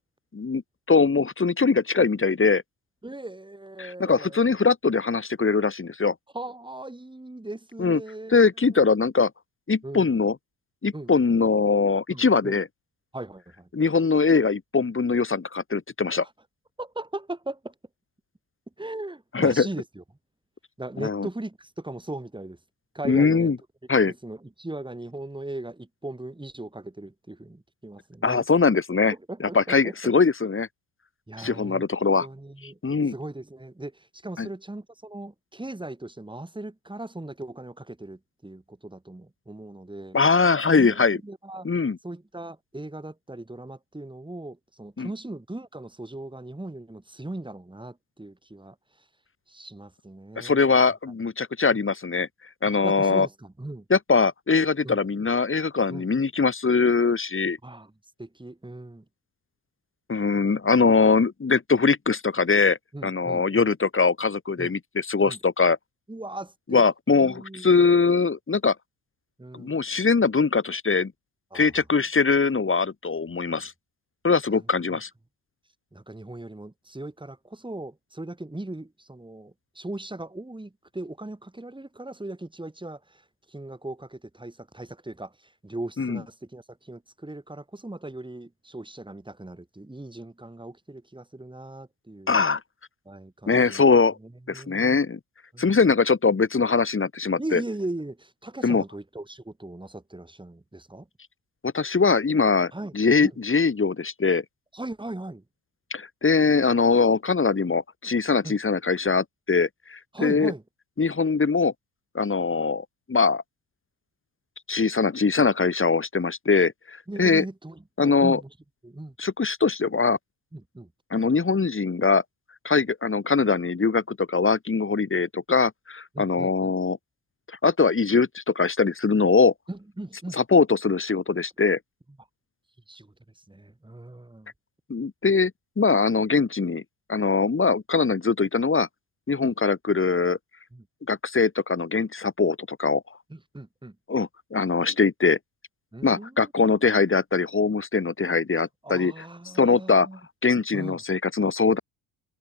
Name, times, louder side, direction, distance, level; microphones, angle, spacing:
voice 1, 0.9-2.6 3.8-6.1 7.8-8.0 8.3-9.3 9.7-10.4 10.8-12.7 13.7-16.2 19.3-19.7 21.0-21.3 23.0-23.6 23.9-24.1 28.2-29.1 29.4-30.7 31.4-32.3 32.8-33.1 34.4-34.5 40.1-41.2 41.6-42.0 45.0-45.1 50.4-52.3 52.6-53.3 53.9-57.6 60.1-65.8 66.7-68.7 69.5-71.1 71.5-73.7 74.2-75.1 86.0-86.2 92.3-92.6 93.5-94.2 94.5-95.2 95.6-97.6 98.6-98.8 101.6-104.4 105.9-110.5 111.0-111.7 112.1-113.4 114.7-117.4 118.0-118.4 119.2-120.2 121.1-122.2 122.6-127.0 127.6-129.5 130.3-131.8 134.9-135.5 135.8-136.8 137.1-138.9 139.3-140.4 141.1-143.0 144.1-145.4 146.0-149.2 149.6-150.1 150.4-151.8, left 4 dB, 25° left, 4.7 m, -22 dB
voice 2, 3.0-4.5 6.3-8.8 9.8-10.1 10.9-11.1 12.1-12.6 13.1-13.7 16.2-16.3 16.8-17.7 18.8-20.0 20.8-22.6 22.9-23.5 24.1-28.4 29.3-30.1 31.3-31.8 32.2-32.8 33.1-40.2 40.8-41.7 42.0-48.8 49.5-50.6 51.7-51.8 52.7-53.9 54.8-55.0 55.9-56.1 57.6-57.9 58.2-59.0 62.9-63.7 64.6-64.7 65.3-65.4 66.1-66.8 67.1-67.7 69.4-69.7 71.5-71.7 73.3-73.6 74.5-74.7 75.9-83.2 83.5-92.3 93.1-93.9 94.2-95.0 95.5-95.8 97.4-101.1 102.7-103.0 103.2-103.4 104.7-105.4 108.4-108.6 110.1-110.6 117.1-118.5 118.8-119.1 120.5-120.9 126.2-126.8 129.7-130.4 132.9-133.1 133.5-134.5 139.4-139.5 140.7-140.9 143.3-143.9 145.9-146.8 148.8-150.2 150.7-151.0, right 2 dB, 10° right, 7.0 m, -38 dB
hypercardioid pair, 55°, 47 cm